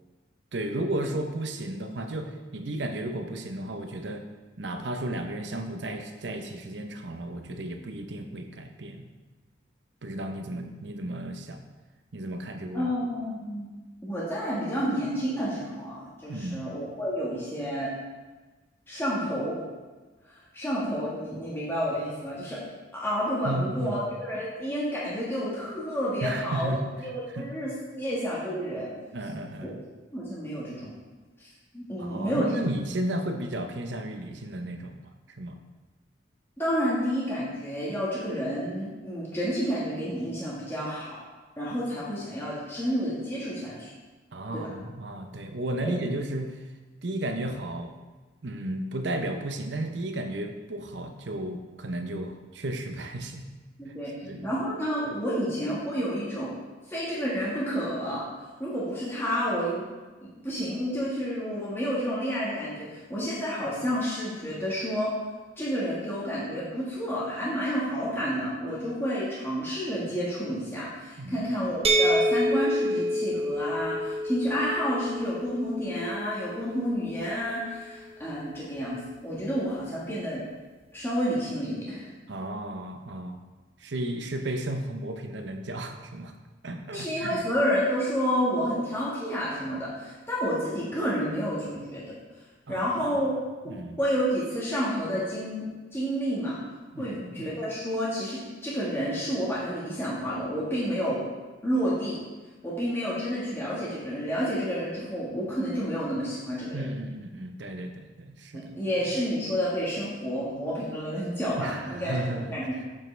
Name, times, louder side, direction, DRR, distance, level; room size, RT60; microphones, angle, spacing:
voice 1, 0.5-4.2 4.6-9.1 10.0-11.6 12.1-12.9 16.3-16.7 23.4-24.0 26.2-26.9 27.3-27.5 29.1-29.8 32.0-35.6 44.3-46.7 47.0-47.9 48.4-53.5 53.9-54.0 54.2-54.6 71.2-71.5 82.3-83.4 83.8-86.3 86.6-87.4 92.7-93.2 93.7-94.0 96.9-97.6 106.7-108.8 111.6-112.6, right 1 dB, 65° right, 5 dB, 0.8 m, -34 dB
voice 2, 12.7-13.7 14.0-17.9 18.9-19.5 20.5-22.6 22.9-26.7 27.0-28.9 29.6-29.7 30.1-30.9 31.4-31.5 31.7-32.5 36.6-41.2 41.6-43.9 44.5-44.6 45.8-45.9 53.8-54.1 54.4-56.5 56.9-58.2 58.6-59.8 60.2-65.1 65.6-80.4 80.9-82.1 86.9-92.0 92.7-93.3 93.6-95.6 95.9-96.6 97.0-101.2 101.6-102.2 102.6-106.8 108.5-112.1 112.5-112.7, equal, 15° left, -8 dB, 1.6 m, -30 dB
sound 1, 71.8-77.6, equal, 30° right, 0.6 m, -28 dB
7.7 x 7.5 x 3.3 m, 1.2 s
head